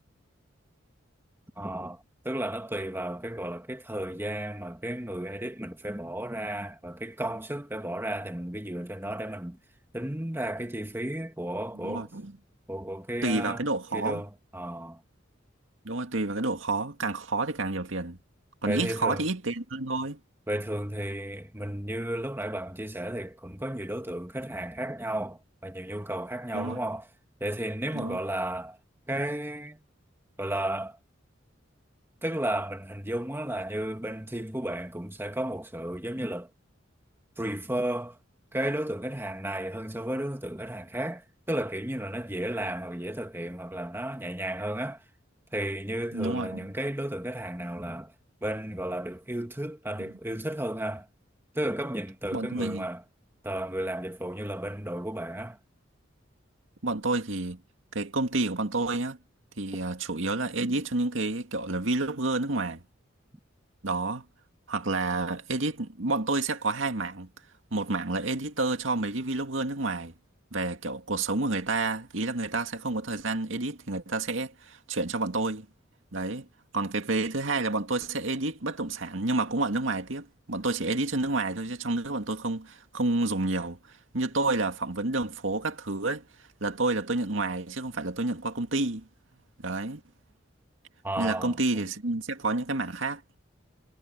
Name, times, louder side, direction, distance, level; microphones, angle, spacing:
voice 1, 1.6-9.6 9.9-12.1 12.7-13.6 13.9-15.0 18.7-19.2 20.5-27.1 27.4-28.8 29.1-29.8 30.4-31.0 32.2-36.5 37.4-38.2 38.5-45.0 45.5-48.1 48.4-51.1 51.5-53.0 53.4-55.6 91.0-91.6, right 1 dB, 10° right, 2.0 m, -33 dB
voice 2, 11.8-12.3 13.2-14.2 15.8-18.2 18.6-20.2 26.5-26.8 27.9-28.2 46.1-46.6 52.3-52.9 56.8-57.6 57.9-59.2 59.6-62.8 63.8-64.2 64.7-67.3 67.7-70.1 70.5-75.7 76.1-76.5 76.7-86.2 86.6-89.1 89.6-90.0 91.2-93.2, right 2 dB, 80° right, 2.2 m, -29 dB
head